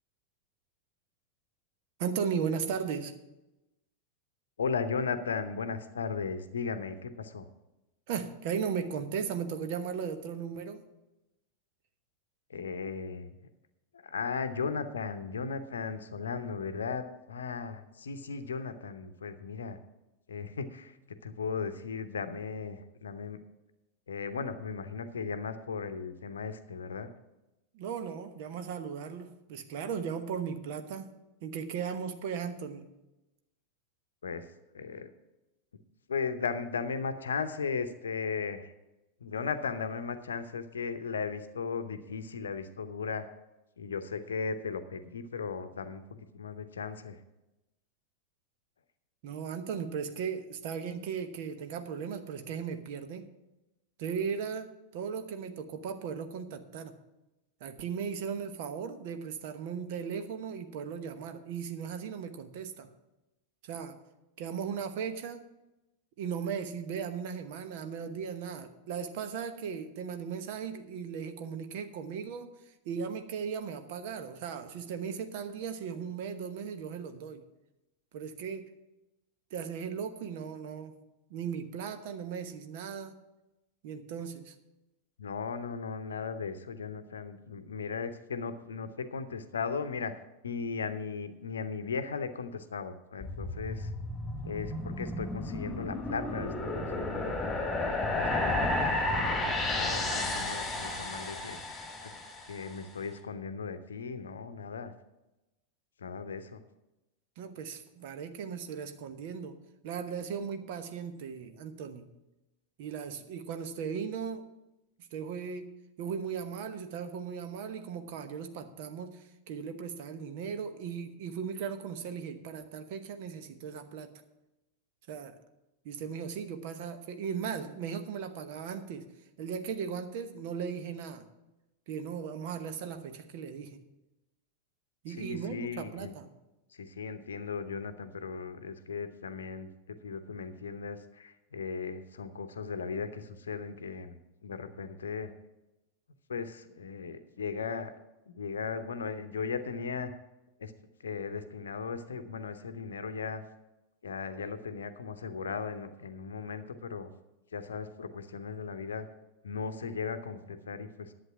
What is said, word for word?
Anthony, buenas tardes. Hola Jonathan, buenas tardes. Dígame, ¿qué pasó? Ah, que ahí no me contesta, me tocó llamarlo de otro número. Eh, ah, Jonathan, Jonathan Solano, ¿verdad? Ah, sí, sí, Jonathan. Pues mira, eh, ¿qué te puedo decir? Dame, dame, eh, bueno, me imagino que llamas por el tema este, ¿verdad? No, no, llamo a saludarlo. Pues claro, llamo por mi plata. ¿En qué quedamos, pues, Anthony? Pues, eh, pues dam- dame más chance, este, Jonathan, dame más chance. Es que la he visto difícil, la he visto dura. Y yo sé que te lo pedí, pero dame un poquito más de chance. No, Anthony, pero es que está bien que, que tenga problemas, pero es que se me pierde. Entonces era todo lo que me tocó para poderlo contactar. Aquí me hicieron el favor de prestarme un teléfono y poderlo llamar. Y si no es así, no me contesta. O sea, quedamos una fecha y no me decís, ve, dame una semana, dame dos días, nada. La vez pasada que te mandé un mensaje y, y le dije, comunique conmigo y dígame qué día me va a pagar. O sea, si usted me dice tal día, si es un mes, dos meses, yo se los doy. Pero es que te haces el loco y no, no, ni mi plata, no me decís nada. Y entonces, No, no, no, nada de eso, Jonathan. M- Mira, es que no, no te he contestado, mira, y a mi, ni a mi vieja le he contestado. Entonces, es porque estoy consiguiendo la plata, estoy consiguiendo la plata. Este, no, no, no es normal de que, que me estoy escondiendo de ti, no, nada, nada de eso. no, pues paré que me estuviera escondiendo. La verdad, he sido muy paciente, Anthony. Y, las, y cuando usted vino, usted fue, yo fui muy amable, usted también fue muy amable y como caballeros pactamos que yo le prestaba el dinero y, y fui muy claro con usted, le dije, para tal fecha necesito esa plata. O sea, y usted me dijo, sí, yo pasa, fe-". y es más, me dijo que me la pagaba antes. El día que llegó antes no le dije nada. Le dije, no, vamos a darle hasta la fecha que le dije. Y, y Sí, no es mucha sí, en- plata. sí, sí, entiendo, Jonathan, pero es que también te pido que me entiendas. Eh, son cosas de la vida que suceden que de repente, pues, eh, llega, llega, bueno, eh, yo ya tenía est- eh, destinado este, bueno, ese dinero ya, ya, ya lo tenía como asegurado en, en un momento, pero ya sabes, por cuestiones de la vida no se llega a concretar y pues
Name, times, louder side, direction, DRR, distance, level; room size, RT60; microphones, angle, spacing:
voice 1, 2.0-3.1 8.1-10.8 27.7-31.1 31.4-32.9 49.2-53.3 54.0-57.0 57.6-62.9 63.6-64.0 64.4-65.4 66.2-72.5 72.8-77.4 78.1-78.7 79.5-80.9 81.3-83.2 83.8-84.5 107.4-109.6 109.8-112.1 112.8-114.4 115.1-115.7 116.0-124.1 125.1-125.3 125.8-129.1 129.4-131.2 131.9-133.8 135.0-136.3, right 7 dB, 50° right, 9 dB, 1.0 m, -37 dB
voice 2, 4.6-7.5 12.5-13.3 14.0-19.8 20.3-20.9 21.2-23.4 24.1-27.1 34.2-34.5 34.7-35.1 36.1-38.7 39.2-43.3 43.8-46.0 46.3-47.2 85.2-90.1 90.4-93.9 94.4-97.4 97.7-101.9 102.5-104.9 106.0-106.6 135.1-136.1 136.8-139.7 140.0-145.3 146.3-147.9 148.3-150.2 150.6-150.7 151.0-153.4 154.0-157.1 157.5-159.1 159.4-161.1, left 5 dB, 70° left, 11 dB, 0.8 m, -37 dB
sound 1, 93.2-102.6, left 2 dB, 10° left, 2.2 m, -32 dB
11.0 x 7.9 x 5.9 m, 0.98 s
figure-of-eight pair, 90°, 0 cm